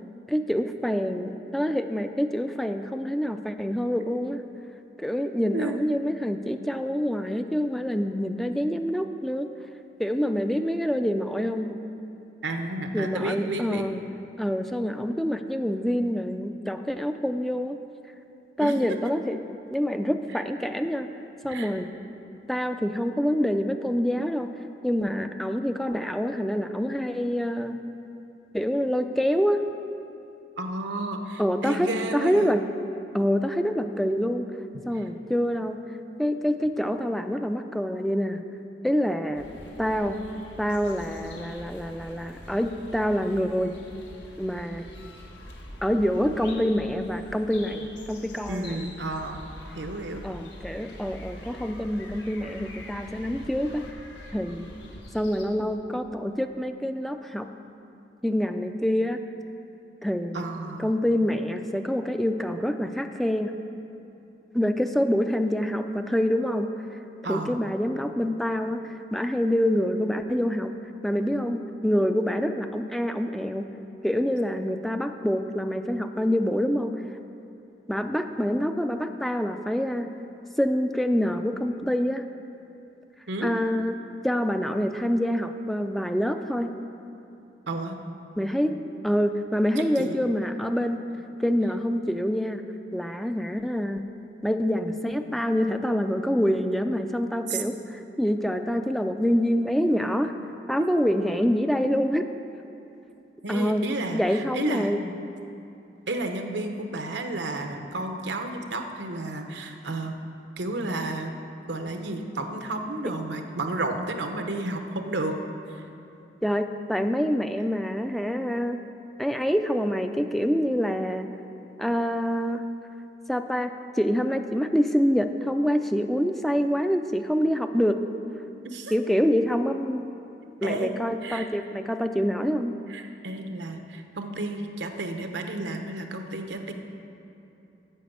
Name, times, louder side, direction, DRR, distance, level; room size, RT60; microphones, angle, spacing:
voice 1, 0.3-4.4 5.0-9.5 10.0-11.7 12.9-14.0 14.4-17.8 18.6-19.4 19.7-21.1 21.4-21.9 22.5-24.5 24.8-27.8 28.5-29.6 31.4-32.6 33.1-34.5 34.9-35.8 36.2-38.4 38.8-39.5 39.8-40.2 40.6-43.7 44.4-44.9 45.8-48.8 50.2-53.9 54.3-54.7 55.1-57.5 58.2-59.2 60.0-60.4 60.8-63.5 64.5-66.7 67.3-70.7 71.0-73.7 74.0-77.0 77.9-80.1 80.6-82.2 83.4-84.0 84.2-86.7 88.4-88.8 89.0-91.0 91.4-92.6 92.9-94.1 94.4-100.3 100.7-102.3 103.5-103.8 104.1-105.0 116.4-118.8 119.2-121.3 121.8-122.7 123.3-128.1 128.9-130.0 130.6-132.8, equal, ahead, 6 dB, 0.3 m, -26 dB
voice 2, 12.4-13.8 18.6-19.0 20.3-20.4 21.5-21.7 30.6-32.5 34.9-35.0 48.5-49.4 49.7-50.3 60.3-61.0 67.2-67.6 83.3-83.5 87.7-88.0 89.8-90.2 97.5-97.6 103.4-105.0 106.1-110.2 110.6-111.3 111.7-115.4 115.7-115.8 128.6-128.9 130.6-130.9 131.2-131.5 132.9-136.7, right 2 dB, 85° right, 5 dB, 0.9 m, -32 dB
sound 1, 39.3-55.4, left 1 dB, 90° left, 1.5 m, -44 dB
9.2 x 6.2 x 8.2 m, 2.8 s
head